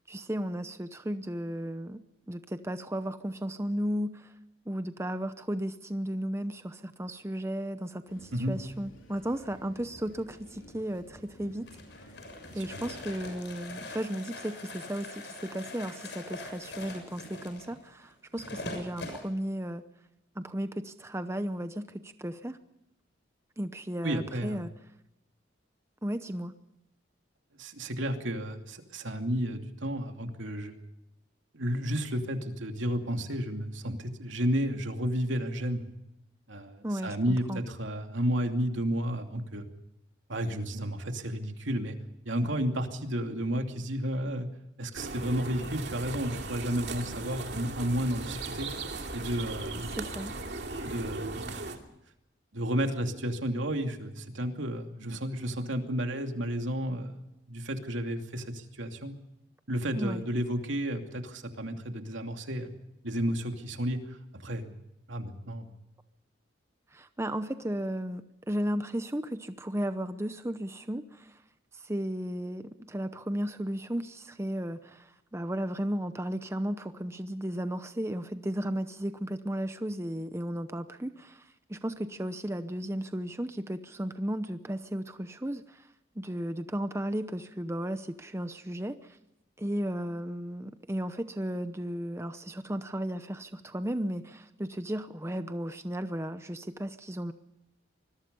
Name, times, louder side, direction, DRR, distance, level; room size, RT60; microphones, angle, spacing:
voice 1, 0.1-2.0 2.3-4.3 4.7-11.7 12.5-19.8 20.4-22.6 23.6-24.7 26.0-26.5 36.8-37.6 50.0-50.3 59.9-60.2 66.9-71.4 71.7-85.9 86.2-89.2 89.6-97.3, equal, 15° right, 10 dB, 0.8 m, -34 dB
sound 1, 8.1-13.1, left 1 dB, 85° left, 4.4 m, -53 dB
sound 2, 11.7-19.2, left 2 dB, 65° left, 6.7 m, -43 dB
voice 2, 24.0-24.6 27.6-30.8 31.5-35.8 36.5-39.6 40.3-42.0 42.3-44.5 44.8-48.7 49.1-49.9 50.8-51.6 52.5-57.1 57.5-59.1 59.7-62.7 63.0-64.7 65.1-65.7, equal, 80° right, 5 dB, 2.7 m, -32 dB
sound 3, 44.9-51.8, right 3 dB, 60° right, 2.7 m, -38 dB
25.5 x 21.5 x 5.4 m, 0.87 s
head